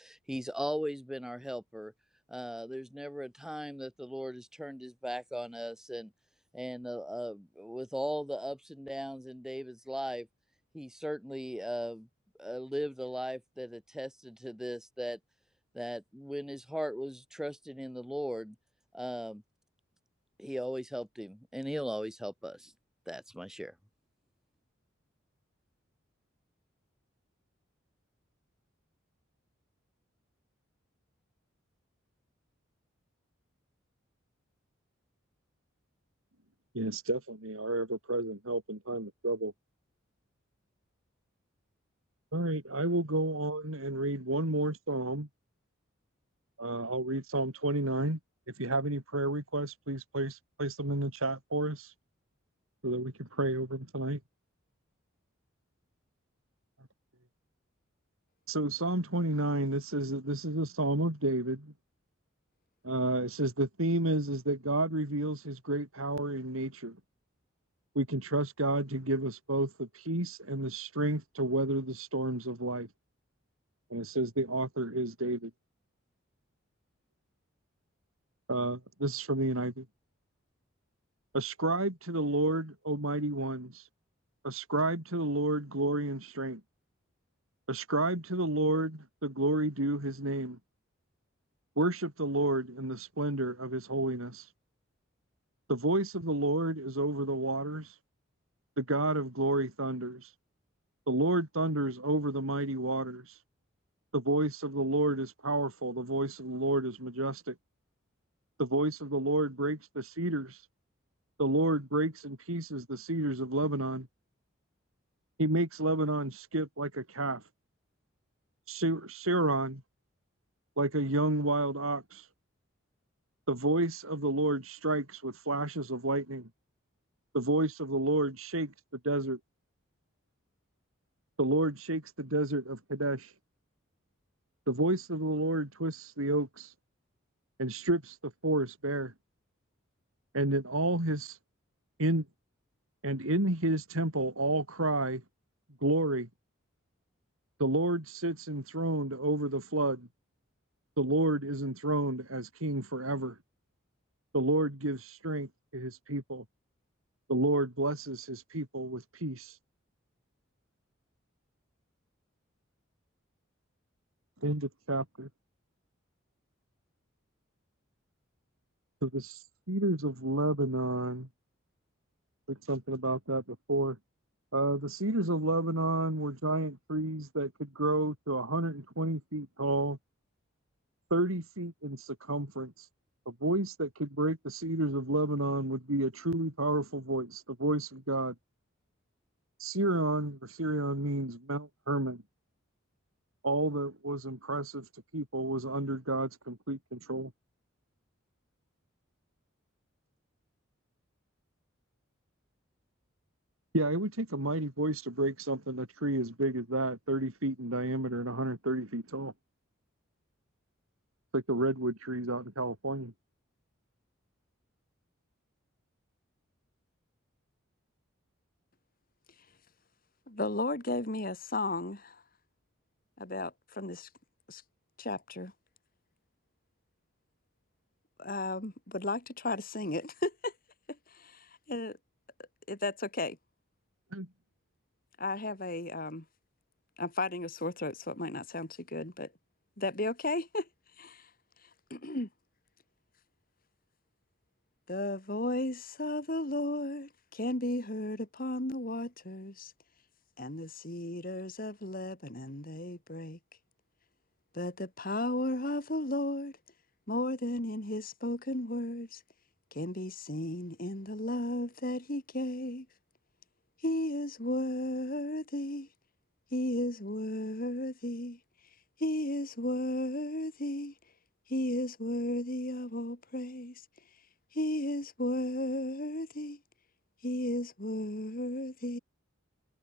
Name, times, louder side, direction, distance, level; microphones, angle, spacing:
voice 1, 0.0-1.9 2.3-6.1 6.5-10.3 10.7-12.1 12.4-15.2 15.7-18.5 18.9-19.4 20.4-22.7 23.1-23.7, equal, 5° right, 4.4 m, -38 dB
voice 2, 36.7-39.5 42.3-45.3 46.6-48.2 48.6-51.9 52.8-54.2 58.5-61.7 62.8-67.0 67.9-72.9 73.9-75.5 78.5-79.8 81.3-83.8 84.4-86.6 87.7-90.6 91.8-94.5 95.7-97.9 98.8-100.3 101.1-103.4 104.1-107.5 108.6-110.6 111.4-114.1 115.4-117.4 118.7-119.8 120.8-122.3 123.5-126.5 127.3-128.7 129.0-129.4 131.4-133.3 134.7-136.7 137.6-139.1 140.3-141.4 142.0-142.2 143.0-145.2 145.8-146.3 147.6-150.1 151.0-153.3 154.3-156.4 157.3-159.6 164.4-165.3 169.0-171.3 172.5-174.0 174.5-180.0 181.1-182.9 183.3-188.3 189.6-192.2 193.4-194.9 195.1-197.3 203.7-209.3 211.3-213.1 234.1-234.3, right 2 dB, 90° right, 6.3 m, -30 dB
voice 3, 220.3-222.2 223.2-224.1 224.5-224.6 225.0-225.5 228.2-230.5 231.1-232.0 232.7-233.4 235.2-236.2 237.0-239.3 239.8-240.7 241.0-241.2 241.9-242.3 244.9-249.7 250.4-253.4 254.5-256.5 257.1-259.2 259.7-262.9 263.8-265.9 266.5-268.4 269.0-270.9 271.5-273.7 274.5-276.6 277.2-279.0, left 1 dB, 45° left, 3.2 m, -34 dB
head